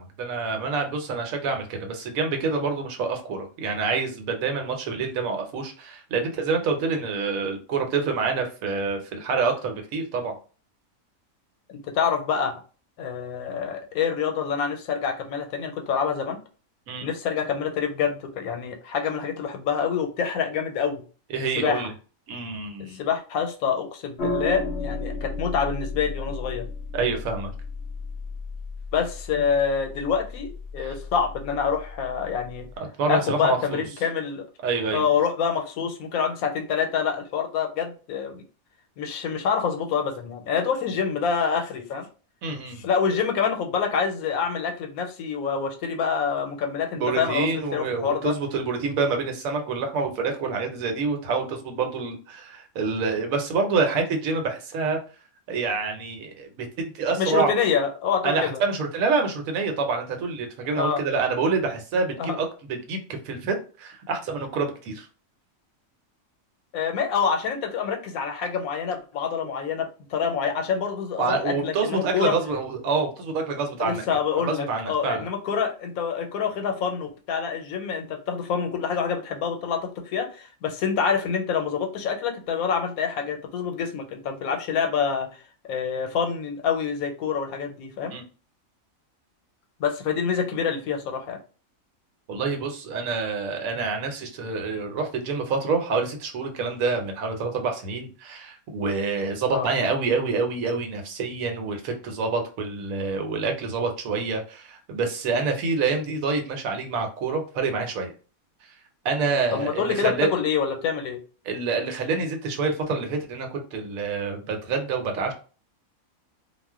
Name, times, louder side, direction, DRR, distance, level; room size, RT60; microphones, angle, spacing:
voice 1, 0.0-10.4 16.9-17.1 21.3-21.9 22.3-23.0 26.9-27.5 30.8-30.9 33.0-33.8 34.6-35.0 42.4-42.8 47.0-55.0 55.5-57.5 58.2-65.1 71.2-74.1 74.4-75.3 88.1-88.2 92.3-108.1 108.6-108.7 109.0-110.3 111.5-115.3, right 4 dB, 75° right, 4 dB, 1.1 m, -27 dB
voice 2, 11.7-12.6 13.0-16.4 17.0-21.0 21.6-21.8 22.8-26.7 28.9-32.7 33.1-34.5 34.9-38.4 39.0-42.1 42.8-48.3 57.2-58.6 60.7-61.0 62.2-62.4 66.7-72.3 73.8-85.4 85.7-88.2 89.8-91.4 99.5-99.7 109.5-111.2, left 6 dB, 90° left, 4 dB, 1.1 m, -26 dB
sound 1, 24.2-32.7, left 3 dB, 55° left, 0.9 m, -34 dB
2.4 x 2.1 x 3.4 m, 0.37 s
omnidirectional pair, 1.5 m